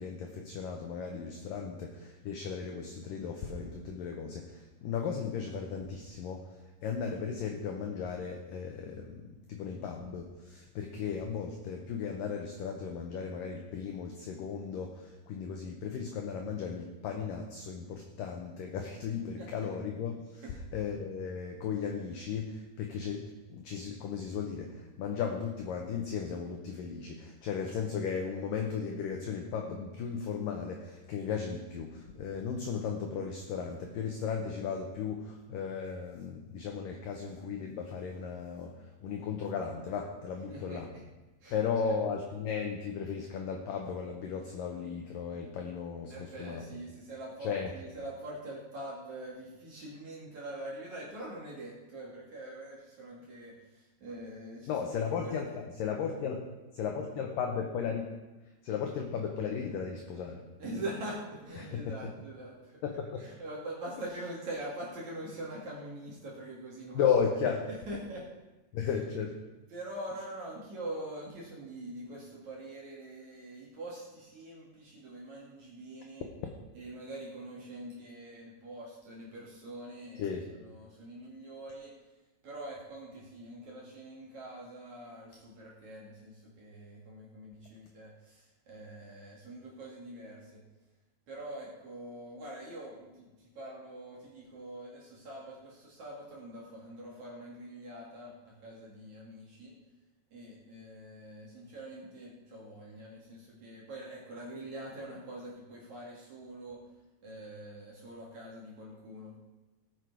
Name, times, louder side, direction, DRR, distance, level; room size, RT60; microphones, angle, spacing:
voice 1, 0.0-20.4 20.7-40.9 41.5-46.7 47.4-47.7 54.7-56.5 56.7-58.1 58.6-60.4 61.6-62.1 62.8-63.1 66.9-67.6 68.7-69.3 76.4-76.5 80.2-80.5, left 6 dB, 75° left, 2 dB, 2.0 m, -35 dB
voice 2, 40.5-41.0 41.4-41.6 41.8-42.0 46.1-54.7 55.2-55.4 60.6-62.8 63.2-67.2 67.7-68.3 68.8-69.0 69.7-76.3 76.7-82.0 82.4-90.6 91.3-99.8 100.3-106.8 107.2-109.4, right 1 dB, 50° right, -4 dB, 2.8 m, -44 dB
19.0 x 6.6 x 4.7 m, 1.1 s
omnidirectional pair, 5.1 m